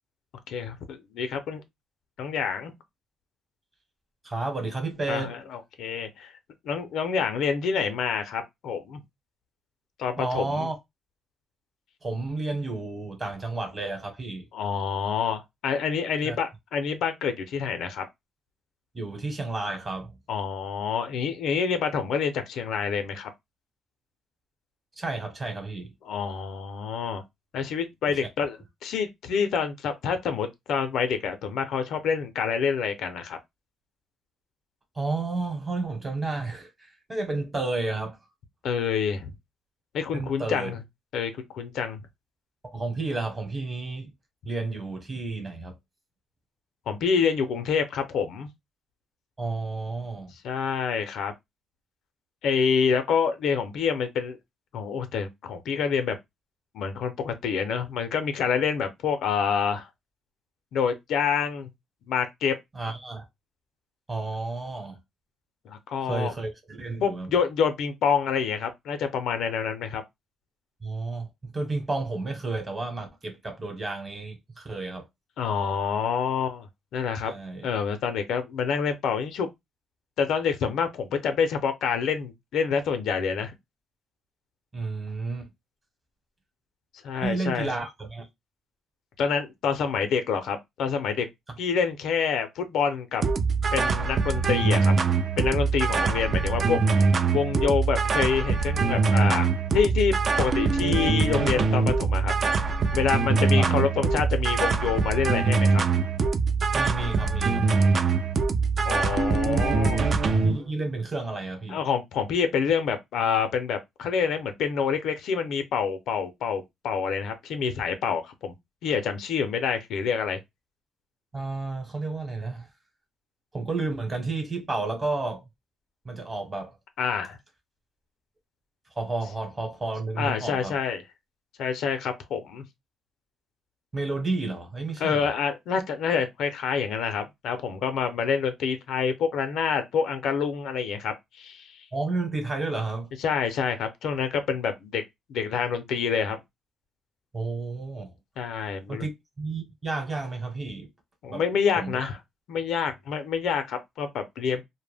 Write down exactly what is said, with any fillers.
โอเคครับสวัสดีครับคุณน้องหยางครับสวัสดีครับพี่เป็อ่าดโอเคน้องน้องหยางเรียนที่ไหนมาครับผมตอนปอ๋อระถมผมเรียนอยู่ต่างจังหวัดเลยอะครับพี่อ๋ออันอันนี้อันนี้ปะใช่อันนี้ป้าเกิดอยู่ที่ไหนนะครับอยู่ที่เชียงรายครับอ๋ออย่างนี้อย่างนี้เรียนประถมก็เรียนจากเชียงรายเลยไหมครับใช่ครับใช่ครับพี่อ๋อแล้วชีวิตวัยเด็กตอนเชียงที่ที่ตอนถ้าสมมติตอนวัยเด็กอะส่วนมากเขาชอบเล่นการละเล่นอะไรกันนะครับอ๋อเท่าที่ผมจำได้น่าจะเป็นเตยอะครับเตยไม่คุ้นเล่นเตคุ้นจังยเตยคุ้นคุ้นจัง ของของพี่แล้วครับของพี่นี้เรียนอยู่ที่ไหนครับของพี่เรียนอยู่กรุงเทพครับผมอ๋อใช่ครับไอแล้วก็เรียนของพี่อะมันเป็นของโอ้แต่ของพี่ก็เรียนแบบเหมือนคนปกติอะเนอะมันก็มีการละเล่นแบบพวกเอ่อโดดยางหมากเก็บอ่าอ๋อแล้วก็เคยเคยเคยเล่นพวกอยู่ครับโยนโยนปิงปองอะไรอย่างเงี้ยครับน่าจะประมาณในแนวนั้นไหมครับอ๋อตัวปิงปองผมไม่เคยแต่ว่าหมากเก็บกับโดดยางนี้เคยครับอ๋อนั่นแหละครัใช่บเออแล้วตอนเด็กก็มานั่งเล่นเป่ายิงฉุบแต่ตอนเด็กส่วนมากผมก็จำได้เฉพาะการเล่นเล่นและส่วนใหญ่เลยนะอืมใช่พี่เล่นใช่ กีฬาเหรอเนี่ยตอนนั้นตอนสมัยเด็กเหรอครับตอนสมัยเด็กพี่เล่นแค่ฟุตบอลกับเป็นนักดนตรีอะครับเป็นนักดนตรีของโรงเรียนหมายถึงว่าพวกวงโยแบบเคยเห็นเครื่องแบบอ่าที่ที่ปกติที่โรงเรียนตอนประถมอะครับเวลามันจะมีเคารพธงชาติจะมีวงโยมาเล่นอะไรให้ไหมครับมีมีครับมีครับ อ๋อพี่พี่เล่นเป็นเครื่องอะไรครับพี่เอาของของพี่เป็นเรื่องแบบอ่าเป็นแบบเขาเรียกอะไรนะเหมือนเป็นโนเล็กๆที่มันมีเป่าเป่าเป่าเป่าอะไรนะครับที่มีสายเป่าครับผมพี่อาจจำชื่อมันไม่ได้คือเรียกอะไร อ่าเขาเรียกว่าอะไรนะผมก็ลืมเหมือนกันที่ที่เป่าแล้วก็มันจะออกแบบอ่าพอพอพอพอพอนึกอ่านึกออกแบบใช่ใช่ใช่ใช่ครับผมเมโลดี้เหรอเอ้ยไม่เออใช่ดิอ่าน่าจะน่าจะคล้ายๆอย่างนั้นนะครับแล้วผมก็มามาเล่นดนตรีไทยพวกระนาดพวกอังกะลุงอะไรอย่างเงี้ยครับอ๋อพี่เล่นดนตรีไทยด้วยเหรอครับใช่ใช่ครับช่วงนั้นก็เป็นแบบเด็กเด็กทางดนตรีเลยครับโอ้ใช่มันดนตรีนี่ยากยากไหแบบไม่ไม่ยากนะไม่ไม่ยากไม่ไม่ยากครับก็แบบเรียน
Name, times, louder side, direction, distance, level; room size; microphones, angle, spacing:
voice 1, 0.5-1.6 2.2-2.7 5.1-5.4 5.8-6.3 6.6-9.0 10.0-10.7 14.5-18.0 20.3-23.3 26.0-27.2 27.5-33.4 38.6-39.3 39.9-40.8 41.1-42.0 46.9-48.5 50.4-51.3 52.4-54.4 54.7-56.2 56.7-59.9 60.7-61.7 62.1-62.6 65.7-66.3 67.0-70.0 75.4-76.7 76.9-77.3 77.6-79.5 80.2-83.5 87.0-87.7 89.2-91.3 91.6-93.2 93.7-94.9 95.4-96.8 97.3-99.5 99.7-102.6 102.9-105.8 108.9-110.0 111.7-118.5 118.8-120.4 127.0-127.4 130.2-131.0 131.6-132.6 135.0-141.8 143.2-145.0 145.3-146.4 148.4-149.0 151.2-152.2 152.5-154.6, left 6 dB, 75° left, 0.5 m, -27 dB
voice 2, 4.2-5.4 10.2-10.7 12.0-14.5 16.2-16.4 18.9-20.2 25.0-25.9 28.1-28.2 34.9-38.2 40.1-40.7 42.6-44.1 44.4-45.8 49.4-50.3 62.7-63.3 64.1-65.0 66.0-67.3 70.8-75.1 77.2-77.7 84.7-85.5 87.2-88.3 103.6-103.7 106.7-107.7 110.4-111.8 121.3-122.7 123.5-125.4 126.0-126.8 129.0-130.8 133.9-135.3 141.9-143.1 147.3-148.1 148.9-150.9 151.3-151.4 151.8-152.0, right 3 dB, 25° right, 1.0 m, -31 dB
sound 1, 93.2-110.5, right 4 dB, 45° right, 0.4 m, -23 dB
2.1 x 2.0 x 3.3 m
cardioid pair, 90°, 0 cm